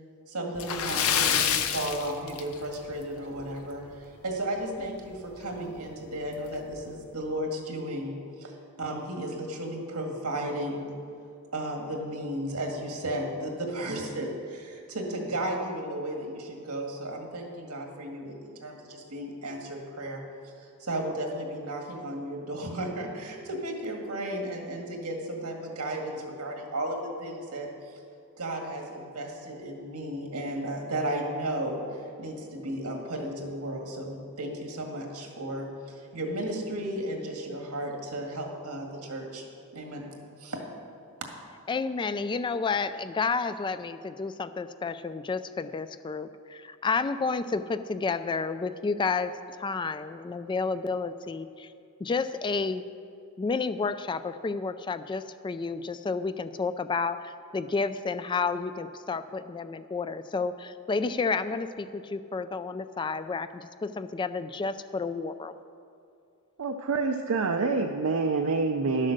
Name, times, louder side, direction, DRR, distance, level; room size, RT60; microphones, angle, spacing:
voice 1, 0.3-11.0 11.5-20.2 20.6-27.7 28.4-31.8 32.2-39.5 39.7-40.1 40.4-40.6, right 1 dB, 90° right, 1 dB, 1.9 m, -34 dB
Splash splatter, 0.6-2.9 3.2-3.4 3.9-4.0 5.4-5.5 5.8-5.9 6.5-6.8, left 8 dB, 70° left, 0.7 m, -27 dB
voice 2, 41.7-49.3 49.6-51.7 52.0-52.8 53.4-65.5, left 4 dB, 20° left, 12 dB, 0.3 m, -31 dB
voice 3, 66.6-69.1, right 4 dB, 70° right, 4 dB, 0.5 m, -26 dB
11.5 x 7.5 x 6.6 m, 2.7 s
head